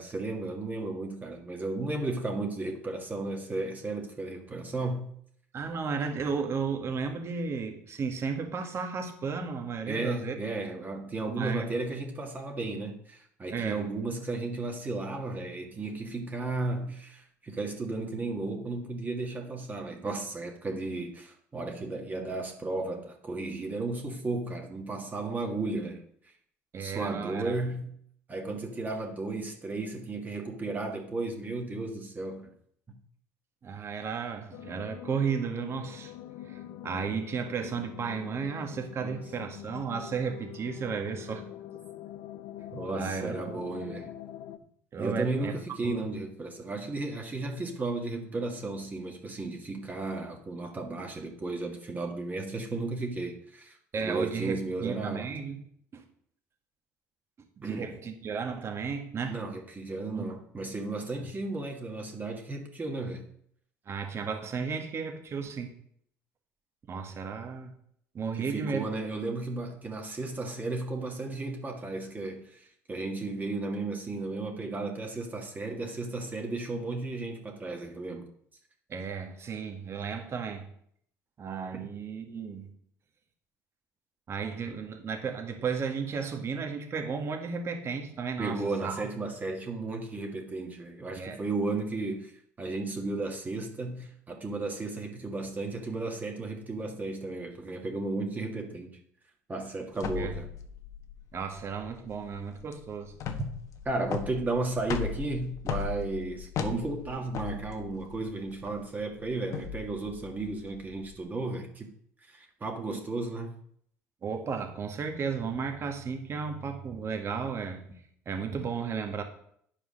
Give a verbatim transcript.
Você lembra? Eu não lembro muito, cara. Mas eu não lembro de ficar muito de recuperação, né? Você, você era de ficar de recuperação? Ah, não, era, eu, eu, eu lembro de, sim, sempre passar raspando a maioria das vezes. É, é. Tem algumas matérias que a gente passava bem, né? Aí tinha É, algumas que se a gente vacilava, velho, aí tinha que ficar, ficar estudando que nem louco, não podia deixar passar, velho. Nossa, a época de hora que da- ia dar as provas tá, corrigidas era um sufoco, cara. Não passava uma agulha, velho. Era, era, Suador. Aí quando você tirava dois, três, você tinha que recuperar depois. Meu Deus do céu, cara. ah, era, era corrida, viu? Nossa. Aí tinha pressão de pai e mãe, ah, você ficar de Nossa, recuperação, ah, você repetir, você vai ver só. Ah, Nossa, era, era bom, hein, velho. Eu eu também é, nunca é, fiquei não de recuperação. Acho que, de- acho que já fiz prova de recuperação, sim, mas tipo assim, de ficar com nota baixa depois já do final do bimestre, acho que eu nunca fiquei. Os é, o de boletins meus repetir eram altos. também, de repetir de ano também, né? Não, repetir de ano não. Mas teve bastante moleque da nossa idade que repetiu, né, velho? Ah, tinha bastante gente que repetiu, sim. Nossa, era. Que Morria de ficou, medo. né? Eu lembro que, ba- que na sexta série ficou bastante gente pra trás, que, que a gente veio na mesma, assim, na mesma pegada até a sexta série, e da sexta série deixou um monte de gente pra trás, aí, eu lembro. É, sim, eu lembro também. Aí. Aí de- na- depois a gente ia subindo, a gente pegou um monte de repetente também na nossa Pegou na sala. sétima série, tinha um monte de repetente, velho. Eu acho que foi É, o ano que a gente subiu da sexta, a turma da sexta repetiu bastante, a turma da sétima repetiu bastante também, velho, porque nós pegamos um monte de repetente. Nossa, época boa, é. cara. Nossa, era muito bom mesmo, muito gostoso. Cara, vou ter que dar uma saída aqui, mas vamos voltar a marcar alguma coisa pra gente falar dessa época aí, velho. Pega os outros amigos, né, que a gente estudou, velho. Que papo gostoso, né? Opa, com certeza, vamos marcar sim, que é um papo legal, é, é muito bom relembrar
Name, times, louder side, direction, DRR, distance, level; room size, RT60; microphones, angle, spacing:
voice 1, 0.0-5.1 9.9-26.0 26.2-26.3 26.8-27.9 28.3-32.5 39.0-39.2 42.7-44.1 45.0-55.3 57.6-57.9 59.3-63.3 68.3-78.3 81.7-81.8 88.4-92.3 92.6-98.9 99.5-100.5 103.9-111.9 112.2-113.5, right 3 dB, 25° right, 2 dB, 1.9 m, -34 dB
voice 2, 5.5-10.4 11.3-11.7 13.5-13.8 26.7-27.5 33.6-36.1 36.5-41.4 42.9-43.6 44.9-45.5 45.8-46.0 53.9-55.6 55.9-56.0 57.6-59.4 60.1-60.3 61.1-61.3 63.9-65.7 66.8-67.7 68.1-68.9 78.9-80.7 81.4-82.7 84.3-89.1 91.2-91.4 100.2-100.4 101.3-103.2 114.2-118.0 118.3-119.2, right 5 dB, 40° right, 4 dB, 1.8 m, -34 dB
sound 1, 34.5-44.6, left 12 dB, 75° left, 0.7 m, -44 dB
sound 2, 100.0-111.2, left 7 dB, 55° left, 1.3 m, -38 dB
9.6 x 5.0 x 6.4 m, 0.67 s
supercardioid pair, 95°, 7 cm